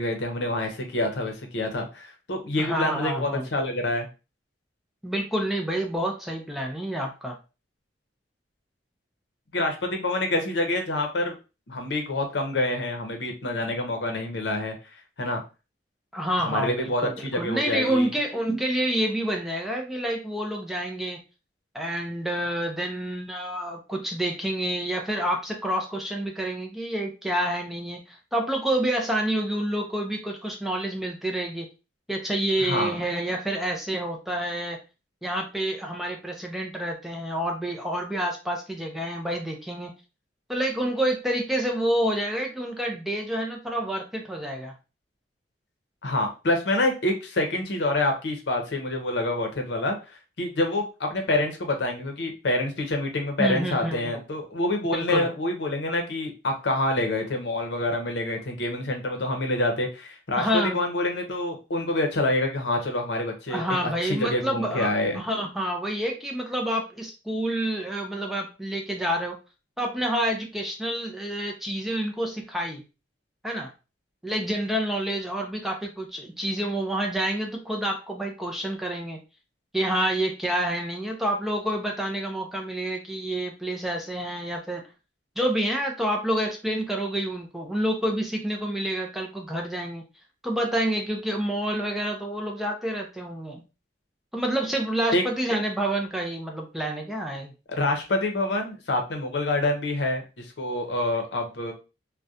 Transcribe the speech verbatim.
गए थे, हमने वहाँ ऐसे किया था, वैसे किया था। तो ये भी हाँ, प्लान मुझे एक हाँ, बहुत हाँ। अच्छा लग रहा है। बिल्कुल नहीं भाई, बहुत सही प्लान है ये आपका। कि राष्ट्रपति भवन एक ऐसी जगह है जहाँ पर हम भी बहुत कम गए हैं, हमें भी इतना जाने का मौका नहीं मिला है, है ना? हाँ, हमारे हाँ, लिए भी बहुत बिल्कुल अच्छी बिल्कुल, जगह हो नहीं नहीं, जाएगी। उनके उनके लिए ये भी बन जाएगा कि लाइक वो लोग जाएंगे एंड देन कुछ देखेंगे, या फिर आपसे क्रॉस क्वेश्चन भी करेंगे कि ये क्या है नहीं है। तो आप लोग को भी आसानी होगी, उन लोग को भी कुछ कुछ नॉलेज मिलती रहेगी कि अच्छा ये हाँ, है या फिर ऐसे होता है। यहाँ पे हमारे प्रेसिडेंट रहते हैं, और भी और भी आसपास की जगह हैं भाई, देखेंगे। तो लाइक उनको एक तरीके से वो हो जाएगा कि उनका डे जो है ना थोड़ा वर्थ इट हो जाएगा। हाँ, प्लस में ना एक सेकंड चीज और है आपकी इस बात से मुझे वो लगा वर्थ इट वाला, कि जब वो अपने पेरेंट्स को बताएंगे, क्योंकि पेरेंट्स टीचर मीटिंग में हम्म, पेरेंट्स हम्म, आते हम्म, हैं, हम्म। तो वो भी बोलने बिल्कुल। वो भी बोलेंगे ना कि आप कहाँ ले गए थे, मॉल वगैरह में ले गए थे, गेमिंग सेंटर में तो हम ही ले जाते। राष्ट्रपति हाँ, भवन बोलेंगे तो उनको भी अच्छा लगेगा कि हाँ चलो हमारे बच्चे एक हाँ भाई, अच्छी जगह मतलब घूम के आए। अ, हाँ, हाँ, वही है कि मतलब आप स्कूल, मतलब आप लेके जा रहे हो तो अपने, हाँ, एजुकेशनल चीजें इनको सिखाई, है ना। लाइक जनरल नॉलेज और भी काफी कुछ चीजें, वो वहां जाएंगे तो खुद आपको भाई क्वेश्चन करेंगे कि हाँ ये क्या है नहीं है, तो आप लोगों को भी बताने का मौका मिलेगा कि ये प्लेस ऐसे हैं या फिर जो भी है, तो आप लोग एक्सप्लेन करोगे ही उनको, उन लोग को भी सीखने को मिलेगा, कल को घर जाएंगे तो बताएंगे, क्योंकि मॉल वगैरह तो वो लोग जाते रहते होंगे। तो मतलब सिर्फ एक राष्ट्रपति जाने भवन का ही मतलब प्लान है क्या है? राष्ट्रपति भवन, साथ में मुगल गार्डन भी है जिसको अ, अब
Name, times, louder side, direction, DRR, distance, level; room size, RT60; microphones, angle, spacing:
voice 1, 0.0-4.1 9.5-11.3 11.7-14.7 15.2-15.4 16.4-18.1 32.6-33.0 46.0-50.0 50.4-63.6 64.0-65.2 95.1-95.2 97.7-101.7, left 1 dB, 70° left, 4 dB, 0.7 m, -27 dB
voice 2, 2.6-3.5 5.0-7.4 16.1-21.2 21.7-31.7 32.1-34.8 35.2-39.9 40.5-44.7 53.4-54.0 54.9-55.3 60.3-60.8 63.5-69.4 69.8-72.8 73.4-73.7 74.2-79.2 79.7-84.8 85.4-90.0 90.4-93.6 94.3-97.5, right 1 dB, ahead, 1 dB, 0.4 m, -28 dB
2.7 x 2.1 x 2.3 m, 0.30 s
head